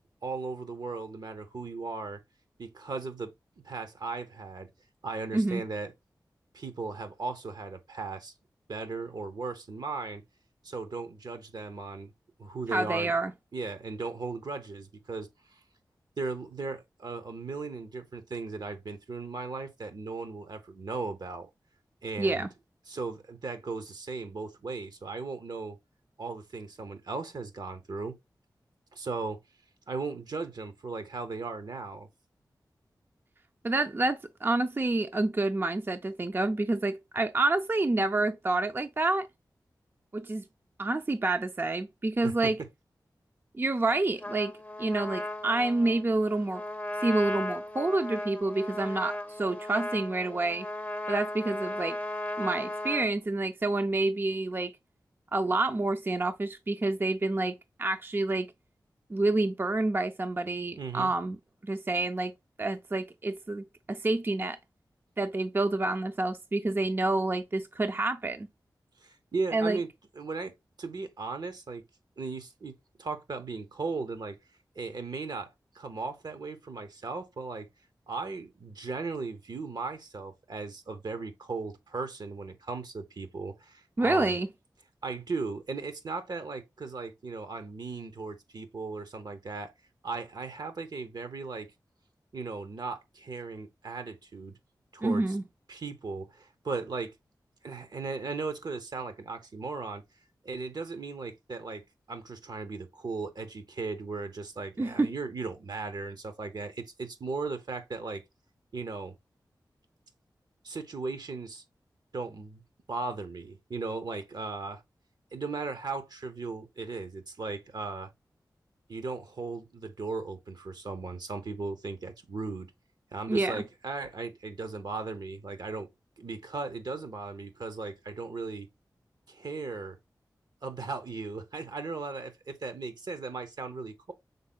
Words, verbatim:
all over the world, no matter who you are, because of the past I've had, I understand mm-hmm. that people have also had a past better or worse than mine. So don't judge them on who they How are. How they are. Yeah, and don't hold grudges, because there, there are a million and different things that I've been through in my life that no one will ever know about. And yeah. so that goes the same both ways. So I won't know all the things someone else has gone through. So I won't judge them for like how they are now. But that that's honestly a good mindset to think of, because like I honestly never thought it like that, which is honestly bad to say, because like you're right. Like, you know, like I'm maybe a little more seem a little more colder to people because I'm not so trusting right away. But that's because of like my experience, and like someone may be like a lot more standoffish because they've been like actually like really burned by somebody mm-hmm. um to say, and like that's like it's like a safety net that they've built around themselves because they know like this could happen. Yeah, and, I like, mean, when I to be honest, like you you talk about being cold, and like it, it may not come off that way for myself, but like I generally view myself as a very cold person when it comes to people. Really? Um, I do. And it's not that like, cause like, you know, I'm mean towards people or something like that. I, I have like a very like, you know, not caring attitude towards mm-hmm. people, but like, and I, I know it's going to sound like an oxymoron, and it doesn't mean like that, like I'm just trying to be the cool, edgy kid where it's just like, yeah, you're, you don't matter and stuff like that. It's, it's more the fact that like, you know, situations don't bother me, you know, like, uh, no matter how trivial it is, it's like, uh, you don't hold the door open for someone. Some people think that's rude. And I'm just yeah. like, I, I, it doesn't bother me. Like, I don't, because it doesn't bother me because like, I don't really care about you. I, I don't know if, if that makes sense. That might sound really cold,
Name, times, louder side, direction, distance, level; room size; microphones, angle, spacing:
voice 1, 0.2-2.2 2.6-3.3 3.6-4.7 5.0-5.9 6.5-8.3 8.7-10.2 10.6-12.1 12.4-13.2 13.5-15.3 16.2-21.5 22.0-22.5 22.9-25.8 26.2-28.2 28.9-29.4 29.9-32.1 42.2-42.5 60.7-61.1 69.0-69.9 70.2-70.5 70.8-71.8 72.2-74.4 74.8-75.5 75.7-77.7 78.1-84.4 85.0-89.7 90.0-91.7 92.3-94.6 94.9-95.2 95.7-97.1 97.6-100.0 100.4-101.8 102.1-108.2 108.7-109.1 110.6-111.6 112.1-112.6 112.9-114.8 115.3-118.1 118.9-122.7 123.1-125.9 126.2-128.7 129.3-130.0 130.6-134.1, right 4 dB, 65° right, 0.7 m, -37 dB
voice 2, 12.7-13.3 22.2-22.5 33.6-39.3 40.1-40.4 40.8-42.6 43.5-44.5 44.8-46.6 47.0-50.7 51.1-52.0 52.4-54.7 55.3-58.5 59.1-61.4 61.6-62.3 62.6-64.6 65.2-68.5 69.5-69.8 84.0-84.5 95.0-95.4 104.8-105.1 123.3-123.6, right 2 dB, 30° right, 0.4 m, -28 dB
Trumpet, 44.2-53.1, left 1 dB, 20° left, 0.6 m, -36 dB
5.5 x 3.5 x 2.2 m
cardioid pair, 45°, 8 cm